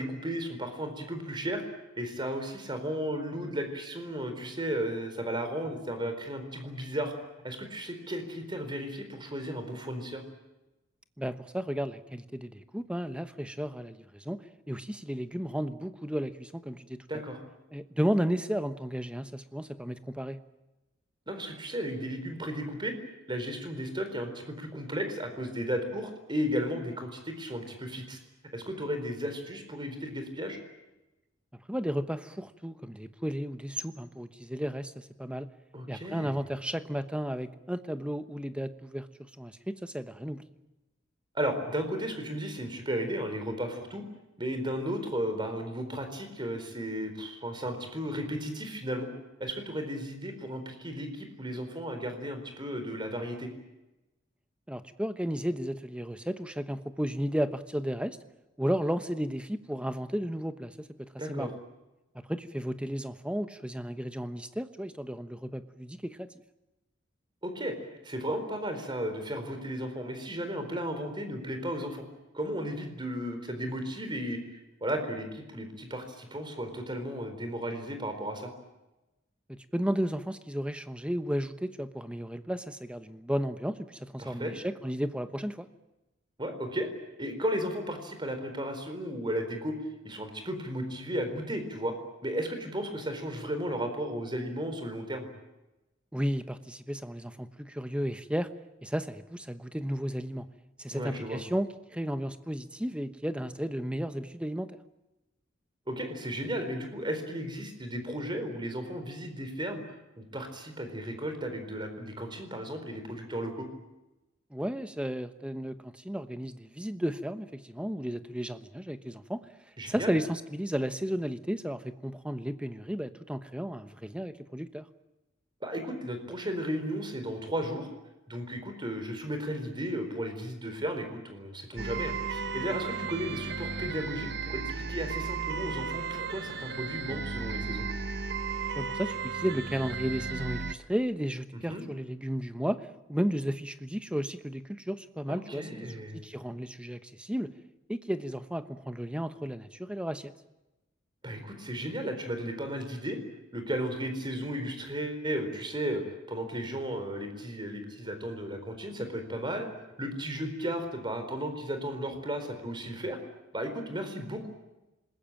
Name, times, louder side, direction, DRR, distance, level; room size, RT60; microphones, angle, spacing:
voice 1, 0.0-1.6 2.0-7.1 7.4-10.2 17.1-17.4 21.3-23.0 23.3-28.2 28.5-30.6 35.7-36.3 41.3-44.0 44.4-49.1 49.4-53.5 61.2-61.5 67.4-67.8 68.0-72.0 72.3-74.4 74.8-78.5 84.2-84.5 86.4-86.9 87.2-89.8 90.0-91.9 92.2-95.3 100.9-101.4 105.9-109.8 110.2-113.7 119.8-120.2 125.6-127.9 128.3-137.9 141.5-141.8 145.3-146.2 151.2-153.2 153.5-159.7 160.0-163.2 163.5-164.5, equal, 25° right, 7 dB, 4.3 m, -34 dB
voice 2, 11.2-14.4 14.7-17.2 17.7-20.4 31.7-35.5 35.9-39.1 39.4-40.4 54.7-58.2 58.6-61.6 62.3-66.3 79.5-85.7 96.1-98.5 98.8-100.5 100.8-104.7 114.5-119.5 119.9-124.8 138.7-147.5 147.9-150.3, equal, 5° right, 10 dB, 1.1 m, -33 dB
sound 1, 131.8-140.8, right 5 dB, 55° right, 1.2 m, -34 dB
27.0 x 21.0 x 9.0 m, 1.0 s
head